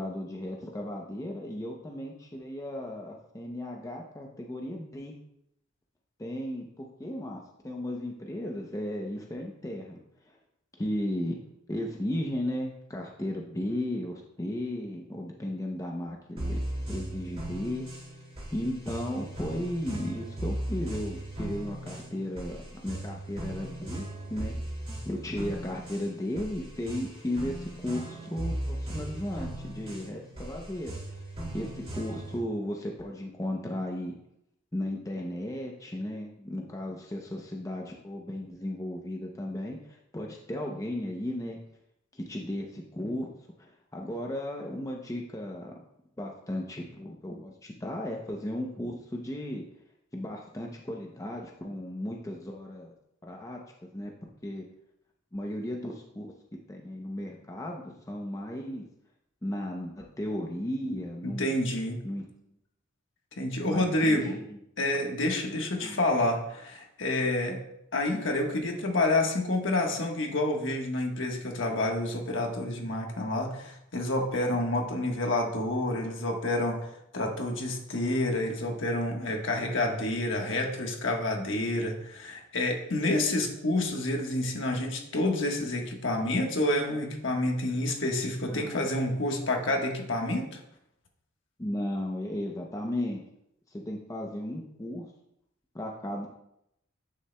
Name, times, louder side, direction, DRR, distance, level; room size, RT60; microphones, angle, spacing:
voice 1, 0.0-5.1 6.2-10.0 10.8-11.4 11.7-16.6 16.9-17.8 18.5-24.6 25.1-31.2 31.5-34.2 34.7-41.6 42.1-45.7 46.2-49.6 50.1-52.9 53.2-53.6 53.9-54.1 54.4-54.7 55.3-56.3 56.7-58.8 59.4-61.6 62.0-62.2 63.6-64.6 65.8-66.0 88.5-88.9 91.6-93.2 93.7-95.0 95.7-96.3, left 1 dB, 15° left, 0 dB, 0.6 m, -35 dB
sound 1, 16.4-32.4, right 1 dB, 30° right, 2.3 m, -38 dB
voice 2, 61.2-62.0 63.4-64.4 64.8-67.6 67.9-76.9 77.1-90.6, left 1 dB, 65° left, 1 dB, 1.3 m, -28 dB
9.4 x 6.5 x 2.2 m, 0.79 s
head